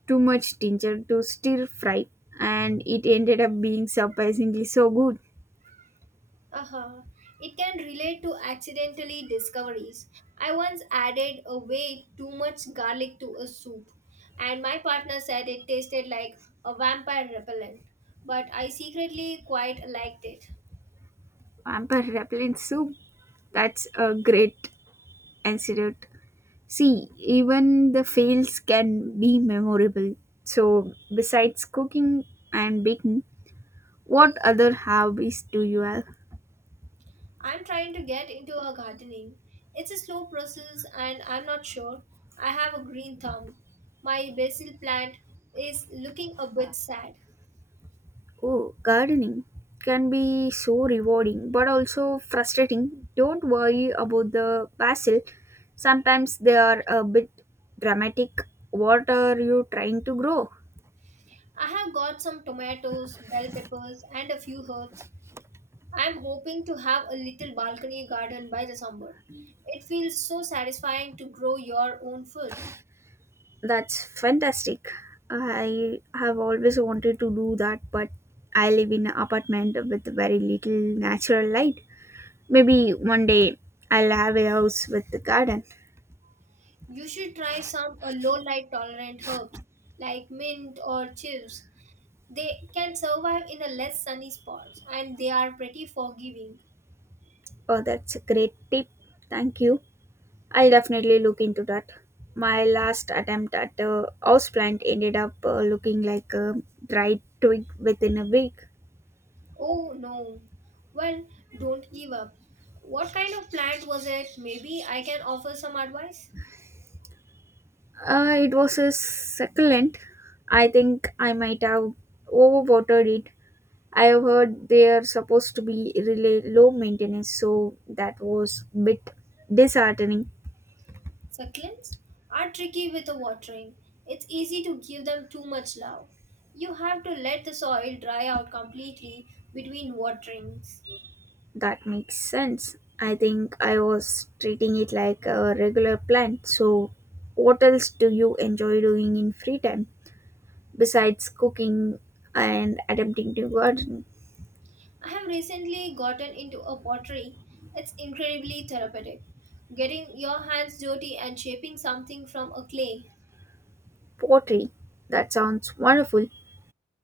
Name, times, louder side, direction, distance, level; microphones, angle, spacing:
voice 1, 0.1-2.0 2.4-5.2 21.6-23.0 23.5-24.5 25.2-25.9 26.7-30.1 30.5-32.2 32.5-33.2 34.1-36.0 48.4-49.4 49.8-55.2 55.8-57.3 57.8-58.3 58.7-60.5 69.3-69.4 72.5-72.8 73.6-78.1 78.5-81.8 82.1-83.6 83.9-85.6 87.5-87.7 88.0-88.1 89.2-89.4 97.7-98.8 99.3-99.8 100.5-102.0 102.4-106.6 106.9-108.5 118.0-121.9 122.3-123.2 123.9-129.0 129.5-130.3 140.8-141.0 141.6-142.7 143.0-146.9 147.4-149.9 150.8-152.0 152.3-154.0 164.2-164.7 165.1-166.4, right 1 dB, 15° right, 1.6 m, -22 dB
voice 2, 6.5-10.0 10.4-13.8 14.2-16.4 16.6-17.8 18.2-20.5 37.4-39.3 39.7-42.0 42.4-43.5 44.0-45.2 45.5-47.1 61.3-64.9 65.9-69.2 69.7-72.6 86.9-89.5 90.0-91.6 92.3-96.6 109.6-110.5 110.9-112.3 112.8-116.3 131.4-131.9 132.3-133.7 134.1-136.1 136.5-139.3 139.5-140.7 155.0-157.3 157.7-159.2 159.7-163.1, right 4 dB, 40° right, 2.6 m, -31 dB
head